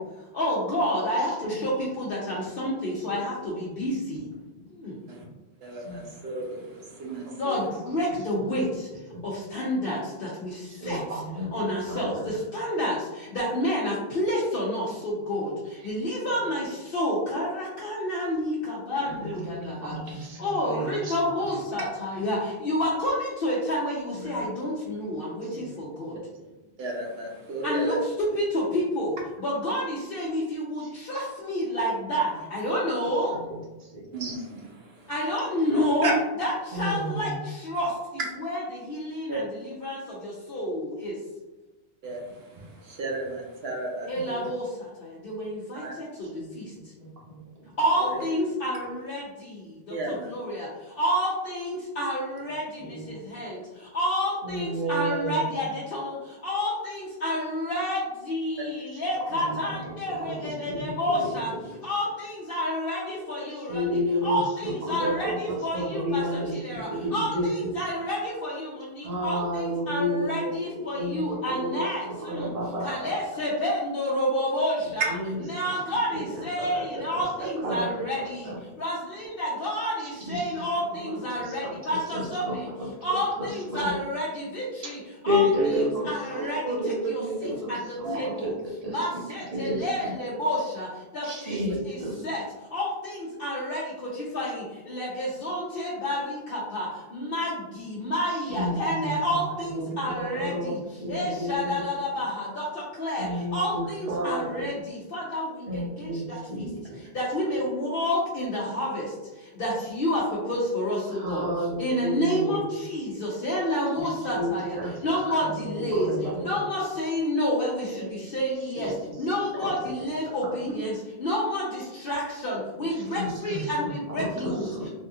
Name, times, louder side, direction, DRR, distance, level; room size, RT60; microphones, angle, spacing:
voice 1, 0.3-4.3 4.7-5.0 7.3-8.9 9.2-11.0 11.5-26.2 27.6-33.4 35.1-36.1 36.4-41.2 44.1-46.7 47.8-61.5 61.8-63.8 64.2-72.5 72.8-75.1 75.5-82.7 83.0-88.5 88.9-100.8 101.1-106.7 107.0-111.5 111.8-114.8 115.0-116.1 116.4-124.7, equal, 65° left, -7 dB, 0.9 m, -29 dB
voice 2, 1.2-1.5 3.0-3.2 4.6-4.7 5.8-6.1 9.1-9.2 10.6-11.5 11.8-12.3 19.0-21.2 24.1-24.5 25.6-25.7 33.3-34.3 36.7-37.3 44.1-44.3 46.4-47.7 52.8-53.2 54.4-55.5 58.9-59.0 59.3-59.8 60.1-61.6 63.7-66.5 66.9-67.7 69.0-73.1 74.8-75.8 76.1-77.9 78.4-78.6 80.0-80.7 81.0-81.7 82.1-84.0 85.2-88.5 88.8-89.2 89.5-89.9 91.2-92.1 98.5-101.8 103.2-104.7 105.7-107.0 111.1-112.6 114.0-114.1 114.3-116.6 117.9-118.1 118.7-118.9 119.6-119.7 123.0-123.9 124.2-124.8, equal, 40° right, -4 dB, 0.9 m, -32 dB
voice 3, 5.6-7.6 26.8-28.0 34.1-35.1 36.0-36.1 39.3-39.4 42.0-44.5 45.8-45.9 48.0-48.2 49.9-50.3 88.0-88.2, right 2 dB, 75° right, -1 dB, 1.0 m, -34 dB
3.5 x 2.7 x 2.3 m, 1.1 s
omnidirectional pair, 1.0 m